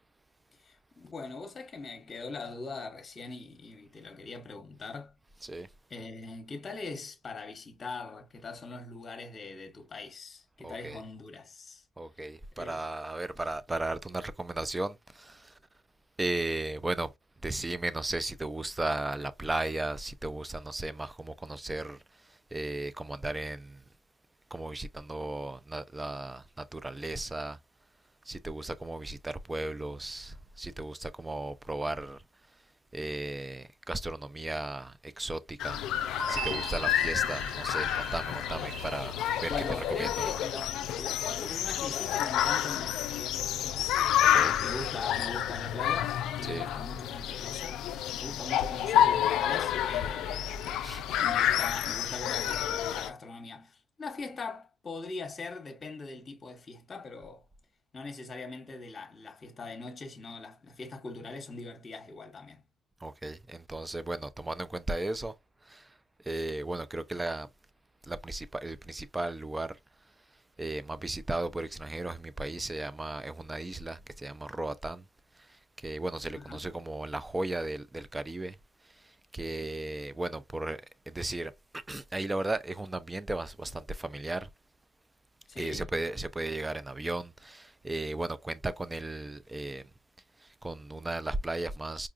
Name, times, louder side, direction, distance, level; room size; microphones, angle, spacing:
voice 1, 0.6-5.1 5.9-11.8 12.6-12.8 39.5-44.0 44.6-47.9 48.1-50.5 51.2-57.4 57.9-62.6 76.3-76.7 85.5-85.9, left 3 dB, 40° left, 1.1 m, -42 dB
voice 2, 10.6-11.0 12.0-15.5 16.2-17.1 17.4-22.0 22.3-23.8 24.5-27.6 28.3-32.2 32.9-35.9 36.3-39.5 40.0-40.1 44.2-44.6 46.5-46.7 50.8-51.0 63.0-65.3 65.6-65.9 66.2-67.5 68.1-69.8 70.6-75.0 75.4-78.6 79.0-84.5 85.6-89.8 90.4-92.1, right 2 dB, 15° right, 0.4 m, -35 dB
sound 1, 35.6-53.1, left 11 dB, 85° left, 0.3 m, -29 dB
sound 2, 36.2-41.2 41.5-42.2, right 3 dB, 80° right, 1.2 m, -41 dB
4.6 x 2.3 x 2.5 m
cardioid pair, 90°, 0 cm